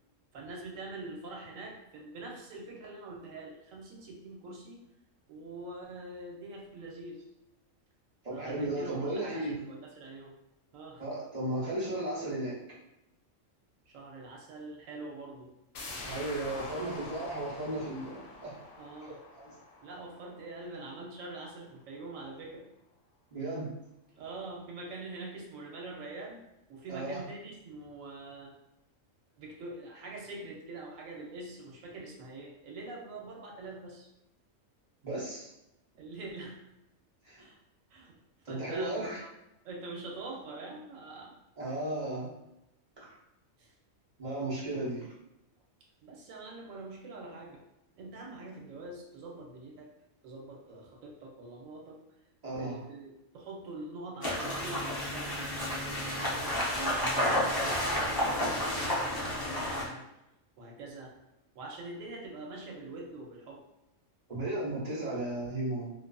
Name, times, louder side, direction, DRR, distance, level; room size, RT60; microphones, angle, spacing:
voice 1, 0.3-4.8 5.3-7.2 8.3-10.3 10.7-11.1 13.9-15.6 18.8-19.2 19.8-22.7 24.1-26.4 26.7-28.6 29.4-34.1 35.9-36.6 37.4-37.6 37.9-39.2 39.6-41.3 43.6-43.7 46.0-47.6 48.0-49.9 50.2-52.0 52.6-60.1 60.6-61.2 61.5-63.6, right 2 dB, 85° right, -1 dB, 1.0 m, -44 dB
voice 2, 8.2-9.6 11.0-12.5 16.0-18.5 19.1-19.2 19.4-19.5 23.3-23.7 26.9-27.2 35.0-35.5 37.2-37.4 38.4-39.3 41.6-42.4 44.2-45.1 52.4-52.8 64.3-65.9, right 1 dB, 35° right, -8 dB, 0.8 m, -35 dB
sound 1, 15.7-21.2 21.6-21.7, left 2 dB, 70° left, 0.8 m, -46 dB
sound 2, 54.2-59.8, left 1 dB, 30° left, 0.4 m, -31 dB
2.4 x 2.4 x 2.2 m, 0.88 s
omnidirectional pair, 1.4 m